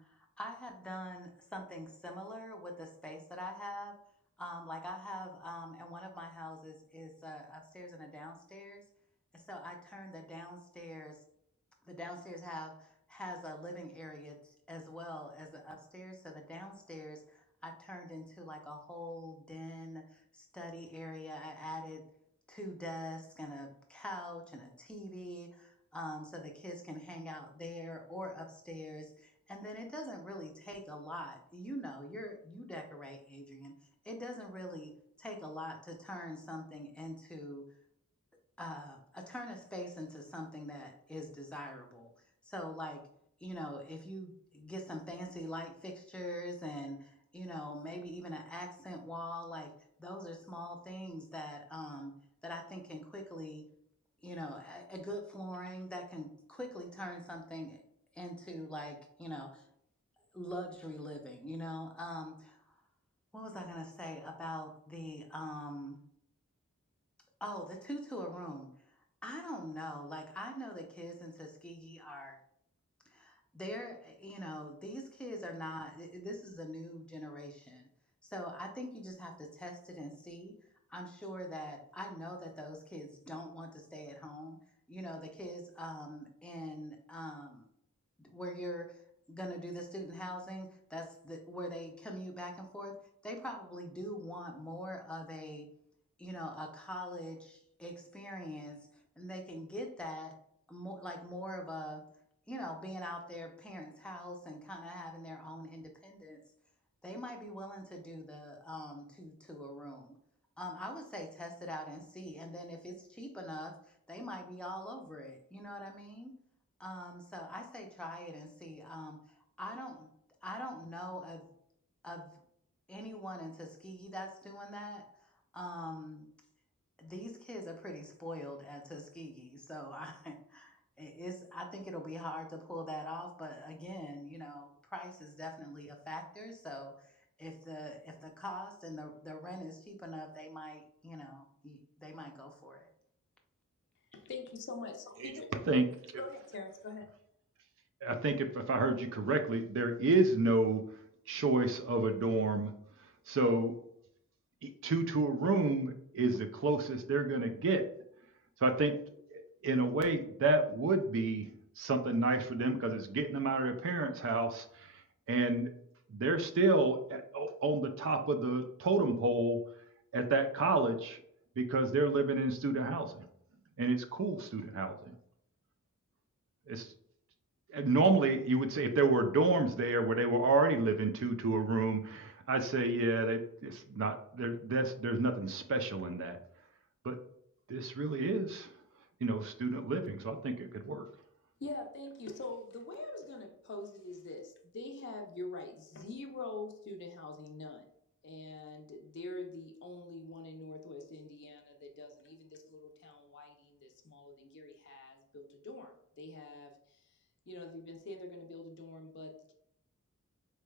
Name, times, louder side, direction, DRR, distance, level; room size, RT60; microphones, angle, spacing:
voice 1, 0.0-4.0 4.4-8.8 9.3-11.2 11.8-22.1 22.5-33.7 34.0-34.9 35.2-37.7 38.6-42.1 42.4-43.1 43.4-52.1 52.4-53.6 54.2-57.8 58.1-59.7 60.3-62.6 63.3-66.0 67.4-68.7 69.2-72.4 73.1-77.9 78.2-84.6 84.9-87.7 88.2-93.0 93.2-95.7 96.2-98.9 99.2-100.4 100.7-102.1 102.5-106.4 107.0-110.2 110.6-116.4 116.8-120.1 120.4-121.5 122.0-122.3 122.9-125.1 125.5-126.3 127.0-142.9, equal, 5° left, 1 dB, 0.6 m, -44 dB
voice 2, 144.1-145.5 146.2-147.1 191.6-197.9 198.2-206.7 207.5-209.5, left 2 dB, 55° left, 5 dB, 0.6 m, -45 dB
voice 3, 148.0-150.9 151.3-152.7 153.3-153.8 154.6-157.9 158.6-159.0 159.3-164.9 165.3-165.7 166.1-169.6 170.1-171.2 171.6-173.2 173.8-175.1 176.7-176.9 177.7-186.4 187.0-187.2 187.7-188.7 189.2-191.1, right 2 dB, 60° right, 8 dB, 0.4 m, -30 dB
4.2 x 3.2 x 2.3 m, 0.70 s
head